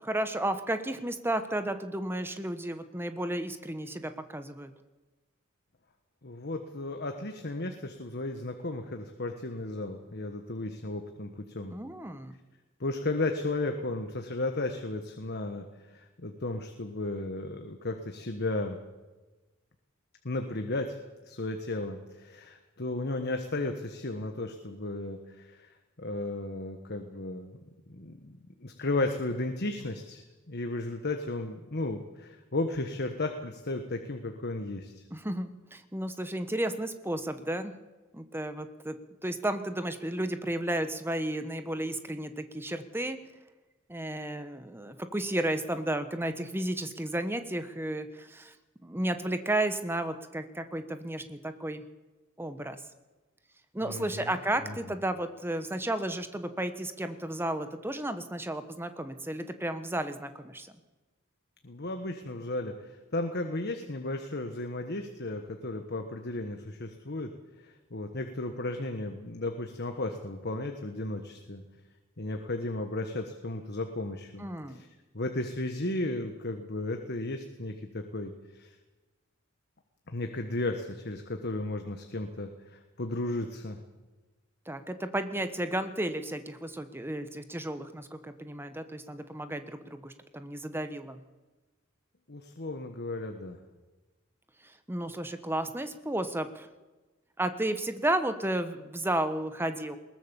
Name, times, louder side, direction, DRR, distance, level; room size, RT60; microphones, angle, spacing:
voice 1, 0.0-4.7 11.7-12.3 35.1-37.7 38.1-39.0 39.2-43.2 43.9-48.5 48.8-51.8 52.4-52.8 53.7-60.7 74.4-74.8 84.7-91.2 94.6-96.7 97.4-100.0, right 1 dB, 10° right, 9 dB, 1.2 m, -33 dB
voice 2, 6.2-11.7 12.8-15.7 15.9-18.8 20.2-21.0 21.3-27.5 27.9-30.2 30.5-35.0 53.8-54.3 54.7-54.8 61.6-67.3 67.9-71.6 72.2-74.9 75.1-78.7 80.1-83.8 92.3-93.6, left 2 dB, 55° left, 5 dB, 1.4 m, -34 dB
21.0 x 18.5 x 7.1 m, 1.2 s
head